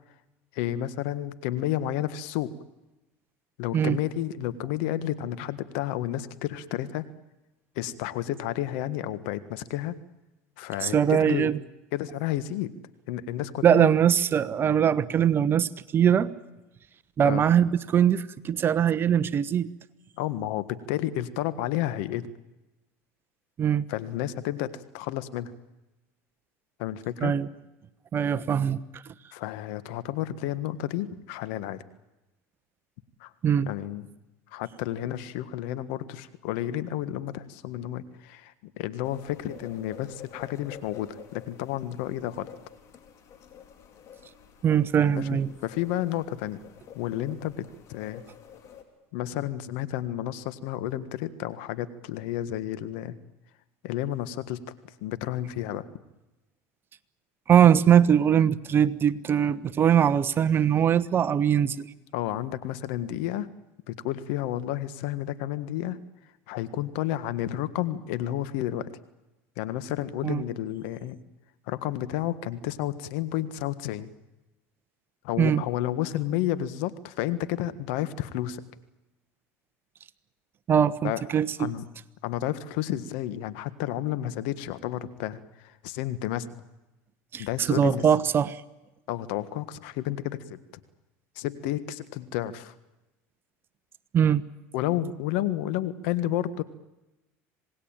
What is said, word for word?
آآ مثلًا كمية معيّنة في السوق، لو إمم. الكمية دي لو الكمية دي قلّت عن الحد بتاعها أو الناس كتير اشترتها، استحوذت عليها يعني أو بقت ماسكاها، سعرها فكده يقل. كده سعرها هيزيد، الن الناس لأ كلّها لو ناس أنا لأ باتكلم لو ناس كتيرة بقى آه. معاها البيتكوين دي فأكيد سعرها هيقل مش هيزيد. آه، ما هو بالتالي الطلب عليها هيقل، إمم. فالناس هتبدأ تتخلّص منها، فاهم الفكرة؟ أيوه، أيوه فاهمك. فتعتبر اللي هي النقطة دي حلال عادي، إمم. يعني حتى اللي هنا الشيوخ اللي هنا برضه ش قليلين أوي اللي هم تحسّهم إن هم إيه، اللي هو فكرة إن بس الحاجة دي مش موجودة، لكن طبعًا رأيي ده غلط. إمم، فاهم ماشي، أيوه. ففي بقى نقطة تانية، واللي أنت بت مثلًا سمعت عن منصة اسمها Olymtrade أو حاجات اللي هي زي ال اللي هي منصات اللي بت بتراهن فيها بقى. آه أنا سمعت الأولمب تريد دي بت بتراهن على السهم إن هو يطلع أو ينزل. آه، عندك مثلًا دقيقة بتقول فيها والله السهم ده كمان دقيقة هيكون طالع عن الرقم اللي هو فيه دلوقتي، يعني مثلًا قُل إن إمم. ال الرقم بتاعه كان تسعة وتسعين بوينت تسعة وتسعين، هو إمم. هو لو وصل مية بالضبط فأنت كده ضاعفت فلوسك. آه فأنت كده فأنا كسبت. أنا ضاعفت فلوسي إزاي؟ يعني حتى العملة ما زادتش يعتبر ده سنت مثلًا، أنت عايز بس تقول لي إن الس توقعك صح. آه توقعك صح يبقى أنت كده كسبت، كسبت إيه؟ كسبت الضعف، إمم. ولو ولو ولو قل برضه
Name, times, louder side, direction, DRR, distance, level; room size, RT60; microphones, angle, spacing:
voice 1, 0.5-2.5 3.6-7.1 7.7-10.0 10.6-11.5 11.9-12.7 13.1-13.9 17.2-17.4 20.2-22.3 23.9-25.5 26.8-27.3 29.3-31.8 33.2-33.3 33.6-34.1 34.5-42.5 45.1-46.6 46.9-48.2 49.1-53.2 53.8-54.6 55.0-55.8 62.1-63.5 63.9-66.0 66.5-68.9 69.6-71.2 71.7-74.1 75.2-78.6 81.0-81.2 81.6-81.8 82.2-86.5 87.4-88.0 89.1-90.6 91.3-92.7 94.7-96.6, left 13 dB, 75° left, 13 dB, 1.6 m, -31 dB
voice 2, 10.8-11.6 13.6-16.3 17.2-19.7 23.6-23.8 27.2-27.5 28.1-29.0 33.4-33.7 44.6-45.5 57.5-61.9 70.2-70.4 75.4-75.6 80.7-81.7 87.3-88.6 94.1-94.4, right 9 dB, 35° right, 14 dB, 1.1 m, -22 dB
sound 1, 39.0-48.8, left 8 dB, 50° left, 4.1 m, -49 dB
27.0 x 19.0 x 9.0 m, 1.0 s
supercardioid pair, 105°, 7 cm